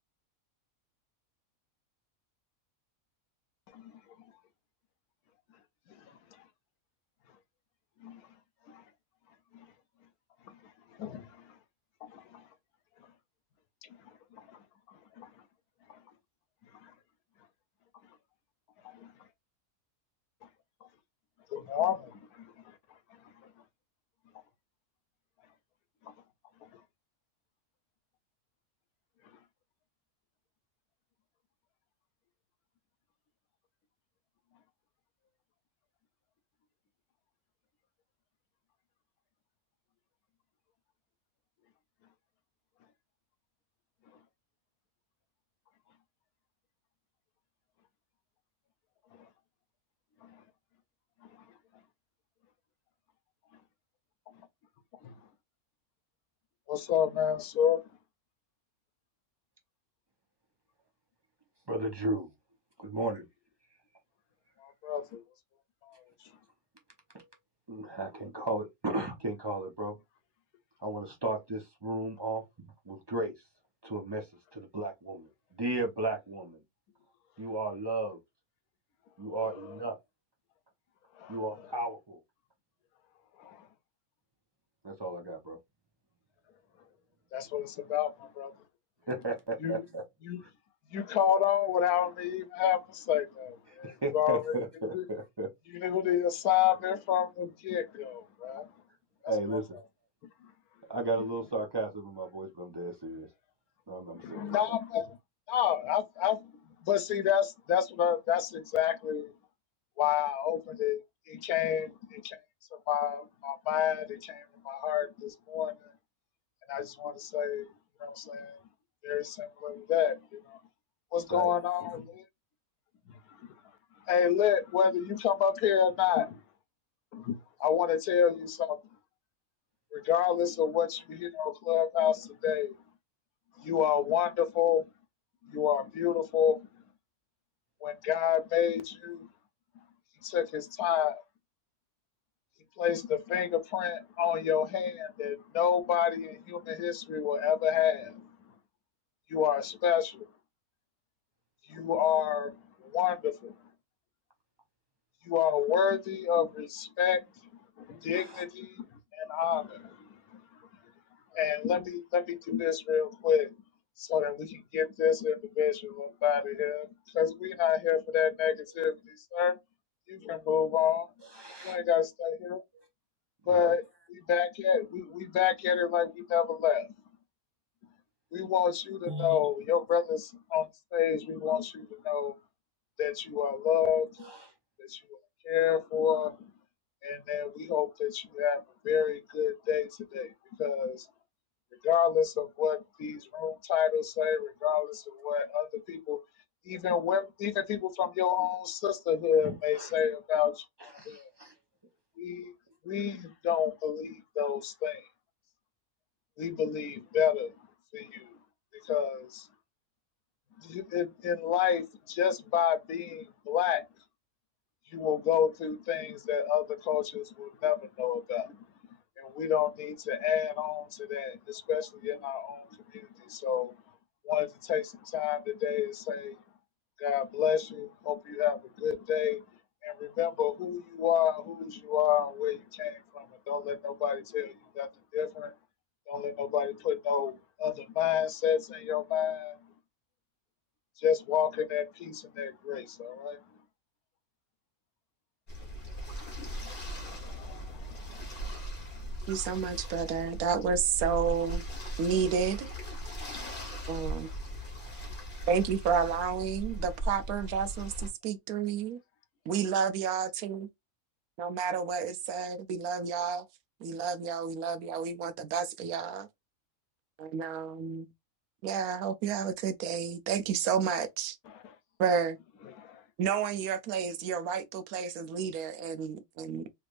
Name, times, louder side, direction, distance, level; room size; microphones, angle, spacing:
voice 1, 21.5-22.1 22.4-22.5 56.7-57.8 64.6-65.2 81.2-81.4 83.4-83.6 87.3-88.5 89.6-89.8 90.2-90.4 90.9-94.6 94.9-95.0 95.8-98.7 99.2-99.6 104.2-105.2 105.5-106.4 106.8-109.3 110.0-111.0 111.3-112.4 112.9-115.7 116.7-117.7 118.0-118.6 119.0-120.2 120.5-120.6 121.1-122.2 124.1-126.4 127.1-128.8 129.9-132.7 133.6-134.8 135.5-136.7 137.8-139.3 140.2-141.2 142.8-148.2 149.3-150.3 151.7-152.5 152.9-153.5 155.3-157.2 157.8-158.8 159.1-160.1 161.3-163.5 164.0-166.9 167.1-169.5 170.1-171.1 171.6-172.6 173.5-173.8 174.1-176.9 178.3-182.3 183.0-184.1 184.8-185.0 185.4-186.4 187.0-190.3 190.6-191.1 191.8-196.2 196.7-200.6 201.1-201.3 202.2-202.5 202.9-205.0 206.4-207.5 207.9-208.3 208.8-209.5 210.6-213.8 214.9-218.6 219.2-222.7 222.9-223.7 224.3-226.4 227.0-229.4 229.8-235.5 236.1-239.5 241.0-243.4 246.9-248.2 272.8-273.0, left 9 dB, 90° left, 1.2 m, -29 dB
voice 2, 61.7-62.3 62.8-63.2 67.1-67.2 67.7-69.9 70.8-73.3 73.8-74.3 74.5-76.6 77.4-78.2 79.2-80.0 81.3-82.2 84.8-85.6 89.1-90.0 93.7-95.5 99.3-99.8 100.9-103.3 103.9-104.7 121.3-121.5 158.1-158.4 171.3-171.8 173.4-173.7 179.1-179.4 184.2-184.5 199.4-199.9 201.0-201.5, right 2 dB, 25° right, 0.6 m, -35 dB
sound 1, 245.5-258.1, right 1 dB, 40° left, 1.3 m, -38 dB
voice 3, 249.3-251.6 252.0-252.7 253.9-254.3 255.5-259.0 259.5-260.7 261.4-263.5 263.8-266.3 267.2-268.1 268.6-271.4 272.0-272.4 273.2-276.6, right 6 dB, 80° right, 1.1 m, -31 dB
3.3 x 3.3 x 2.5 m
omnidirectional pair, 1.5 m